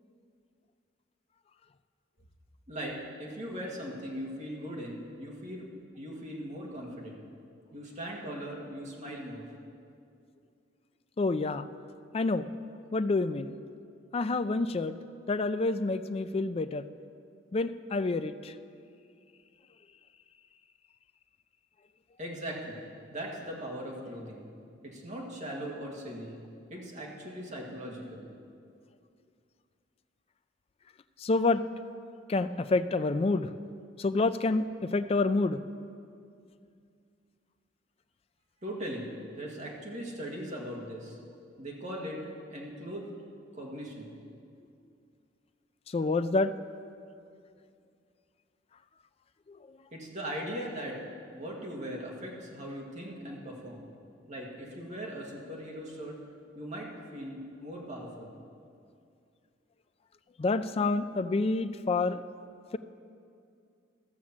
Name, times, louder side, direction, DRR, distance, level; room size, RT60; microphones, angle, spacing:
voice 1, 2.7-5.7 6.0-7.2 7.7-9.5 22.2-22.8 23.1-24.5 24.8-26.4 26.7-28.3 38.6-41.2 41.6-42.2 42.5-43.0 43.5-44.1 49.9-51.0 51.3-53.9 54.3-56.2 56.5-58.3, equal, 40° right, -2 dB, 1.9 m, -39 dB
voice 2, 11.2-11.7 12.1-12.5 12.9-13.6 14.1-15.0 15.3-16.9 17.5-18.5 31.2-31.6 32.3-33.5 34.0-35.6 45.9-46.5 49.5-49.6 60.4-62.2, left 3 dB, 30° left, 11 dB, 0.3 m, -28 dB
14.5 x 6.2 x 7.2 m, 2.4 s
head